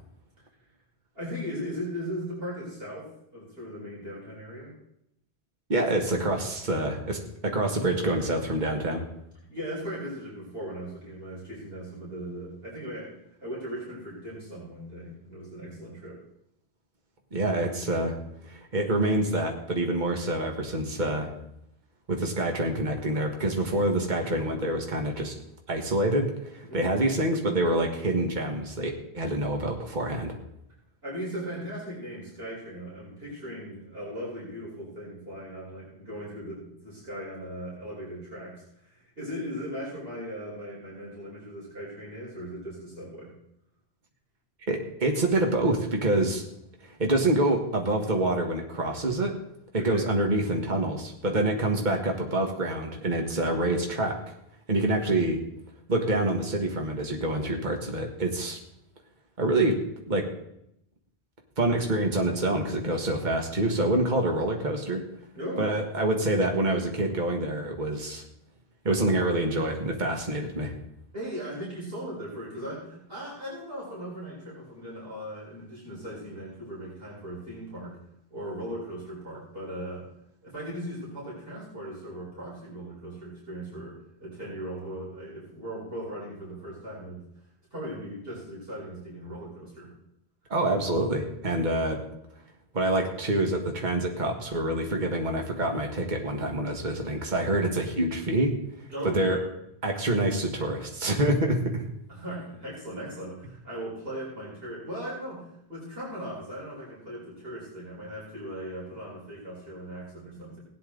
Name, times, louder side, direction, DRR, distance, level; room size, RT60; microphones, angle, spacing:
voice 1, 1.1-3.1 3.3-4.7 9.5-16.2 26.6-26.8 31.0-43.3 49.7-50.0 65.3-65.7 71.1-78.0 78.3-80.1 80.4-87.2 87.7-89.9 98.9-99.4 102.1-110.6, equal, 65° right, -7 dB, 4.9 m, -38 dB
voice 2, 5.7-9.0 17.3-18.1 18.4-21.3 22.1-25.3 25.7-30.3 44.7-46.4 46.8-49.3 49.7-54.2 54.7-55.4 55.9-58.6 59.4-59.8 60.1-60.2 61.6-65.0 65.6-68.2 68.9-70.7 90.5-92.0 92.7-98.6 99.0-99.4 99.8-101.9, right 1 dB, 45° right, 2 dB, 1.7 m, -26 dB
17.0 x 9.8 x 3.9 m, 0.77 s
omnidirectional pair, 1.1 m